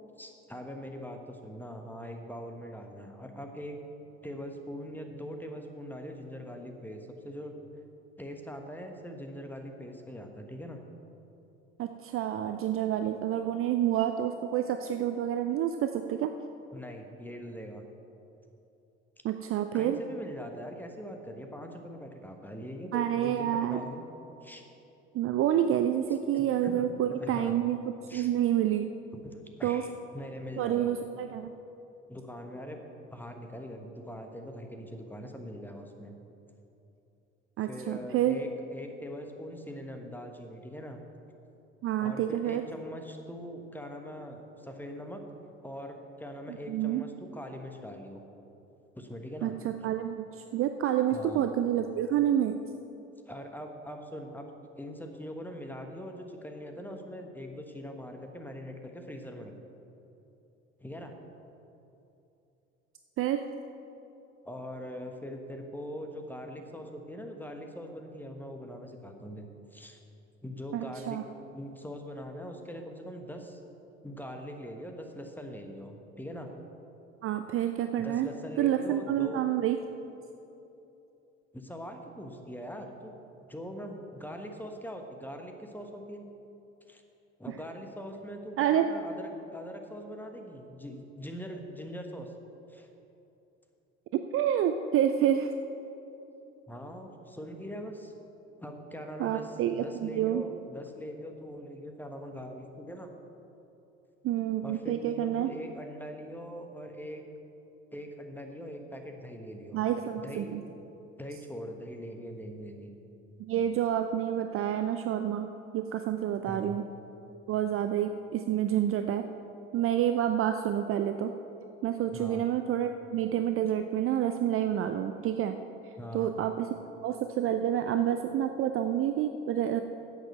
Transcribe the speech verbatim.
अबे मेरी बात तो सुनना। हाँ, एक बाउल में डालना है, और अब एक टेबल स्पून या दो table spoon डालियो ginger garlic paste. सबसे जो टेस्ट आता है सिर्फ जिंजर गार्लिक पेस्ट का ही आता है, ठीक है ना। अच्छा, जिंजर गार्लिक अगर वो नहीं हुआ तो उसका कोई सब्स्टिट्यूट वगैरह नहीं यूज कर सकते क्या? नहीं, ये डलेगा। अच्छा, कहीं फिर? से भी मिल जाता है यार, कैसी बात कर रही है, पांच रुपए का पैकेट आता है, ले लियो दो, अरे एक एक करके यार, डाल दो। मैं वो नहीं कह रही, जैसे कि अगर कोई हाँ। टाइमली कुछ चीज नहीं मिली तो? नहीं नहीं, मिल सॉरी, जाएगा। हो सकता है क्या? दुकान में, अरे बाहर निकल घर दुकान, तेरे तो घर के नीचे दुकान है, सब मिल जाएगा उसमें। फिर अच्छा, अ, फिर? एक एक टेबल स्पून सिनेनम दालचीनी, ठीक है ना। हाँ और ठीक फिर है, एक फिर? चम्मच तू, क्या नाम है, सफेद नमक। और क्या नाम है, एक हम्म। चम्मच तू काली मिर्च डाल लियो उसमें, ठीक है ना। अच्छा, काली मिर्च, यार काली मिर्च तो हाँ। बहुत गंदी लगती है खाने में। और अब अब सुन, अब इन सब चीजों को ना मिला दियो, और जो चिकन लिया था ना उसमें एक दो चीरा मार करके मैरिनेट करके फ्रीजर में रख दो, ठीक है ना। फिर? और फिर तेरे को जो गार्लिक सॉस होती है ना, जो गार्लिक सॉस बनती है, मैं वो बनाना सिखाता हूँ, देख। जो अच्छा। गार्लिक सॉस बनाना है उसके लिए कम से कम दस गार्लिक ले लियो, दस लहसुन ले लियो, ठीक है ना। हाँ, फिर क्या करना दस है? लहसुन तो ले लहसुन लियो का क्या दो। काम है भाई? सवाल क्यों पूछती है यार तू। जो मैं, गार्लिक सॉस क्या होती है, गार्लिक की सॉस होती है। अब गार्लिक सॉस में तू क्या अरे, नाम है, अदरक अदरक सॉस बना देगी, जि, जिंजर जिंजर सॉस। फिर फिर? हाँ, सुनती रहे बस। अब क्या नाम है, हाँ दस ठीक है, दस ले समझी लियो। हूँ। दस ले लियो तू, वो ले लियो क्या नाम है, गार्लिक, ठीक है ना। और हम्म, फिर फिर क्या लियो करना तू है? एक अंडा लियो, और एक एक अंडा लियो, एक पैकेट दही ले लियो, भाई सुनो दही। सुनो, दही छोड़, दही लेनी है, लेनी लेनी। ये जो आपने ये बताया है ना शौर्मा, ये कसम से बता रही हाँ। हूँ, बहुत ज्यादा ही इसमें झंझट है। मेरी बात बात सुनो पहले तो। मैं सोचूंगी हाँ। ना, मैं थोड़ा मीठे में डेजर्ट में ना रसमलाई बना लूँ, ठीक है? तो हाँ। आप इसे बनाओ सबसे पहले। मैं अब वैसे तो मैं आपको बताऊंगी कि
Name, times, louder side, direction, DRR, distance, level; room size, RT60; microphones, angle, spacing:
voice 1, 0.2-3.8 4.2-7.5 8.2-10.8 16.7-17.8 19.7-24.0 24.4-24.6 26.3-27.5 28.1-28.3 29.2-30.9 32.1-32.8 33.1-36.1 37.6-41.0 42.0-45.2 45.6-48.2 48.9-49.5 51.1-51.5 53.3-54.5 54.8-59.5 60.8-61.1 64.4-70.0 70.4-71.2 71.5-73.6 74.0-76.6 78.0-79.5 81.5-86.2 86.9-87.0 87.4-92.3 92.7-92.9 96.7-98.1 98.6-103.1 104.6-107.2 107.9-109.8 110.2-110.6 111.2-112.9 116.5-116.8 122.1-122.4 126.0-126.4, equal, 5° left, 4 dB, 1.3 m, -42 dB
voice 2, 11.8-16.3 19.2-20.0 22.9-23.8 25.1-27.8 28.1-28.9 29.6-29.8 30.6-31.5 37.6-38.4 41.8-42.6 46.5-47.0 49.4-52.6 63.2-63.4 70.7-71.2 77.2-78.3 78.6-79.8 88.6-88.9 94.1-95.5 99.2-100.4 104.2-105.5 109.7-110.6 113.5-116.8 117.5-119.2 119.7-121.3 121.8-125.5 126.1-126.7 127.0-129.8, right 10 dB, 35° right, 8 dB, 0.5 m, -28 dB
10.5 x 8.1 x 6.5 m, 2.9 s
figure-of-eight pair, 60°, 37 cm